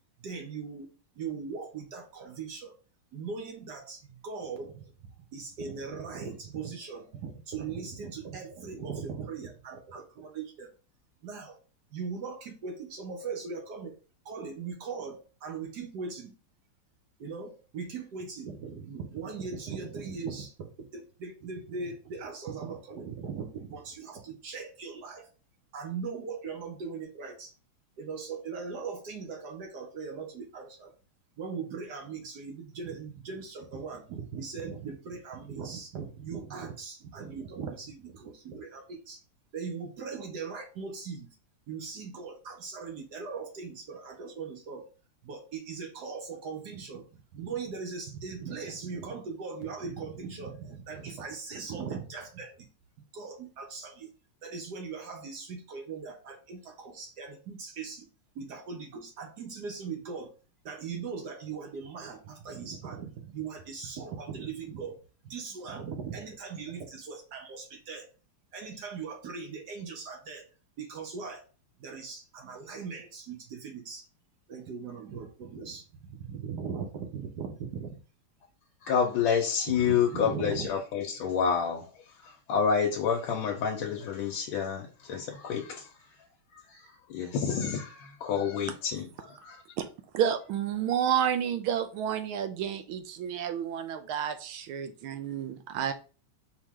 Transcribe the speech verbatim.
then you you walk with that conviction, knowing that God is in the right position to listen to every of your prayer and acknowledge them. Now, you will not keep waiting. Some of us, we are coming, calling, we call, and we keep waiting. You know, we keep waiting. One year, two years, three years. The, the, the, the, the answers are not coming. But you have to check your life and know what you are not doing it right. You know, so there are a lot of things that can make our prayer not to be answered. When we pray and mix, so in Genesis, James chapter one, he said, "You pray and mix. You ask and you don't receive because you pray and mix." Then you will pray with the right motive. You will see God answering it. A lot of things, but I just want to stop. But it is a call for conviction. Knowing there is a, a place when you come to God, you have a conviction that if I say something, definitely God will answer me. That is when you have a sweet koinonia, an intercourse, and an intimacy with the Holy Ghost, an intimacy with God, that He knows that you are the man after His heart. You are the son of the living God. This one, anytime He lifts His voice, I must be there. Anytime you are praying, the angels are there. Because why? There is an alignment with divinity. Thank you, man of God. God bless you. God bless you. God bless you, Apostle. Wow. All right. Welcome, Evangelist Felicia. Just a quick, yes, call waiting. Good morning. Good morning again, each and every one of God's children. I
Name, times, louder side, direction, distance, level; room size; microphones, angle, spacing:
voice 1, 0.2-0.9 1.2-2.7 3.1-4.9 5.2-10.7 11.2-11.6 11.9-13.9 14.2-16.3 17.2-20.7 20.9-25.3 25.7-27.5 28.0-30.9 31.4-39.2 39.5-41.3 41.7-44.9 45.2-47.0 47.3-52.7 53.1-54.1 54.4-58.1 58.3-60.3 60.6-65.0 65.2-68.1 68.5-70.4 70.8-71.4 71.8-74.1 74.5-78.0 79.6-80.7, right 5 dB, 60° right, 1.2 m, -39 dB
voice 2, 78.8-81.9 82.5-85.8 87.1-89.6, left 7 dB, 75° left, 1.4 m, -28 dB
voice 3, 90.1-95.9, right 9 dB, 80° right, 1.4 m, -30 dB
4.7 x 2.8 x 3.5 m
omnidirectional pair, 2.4 m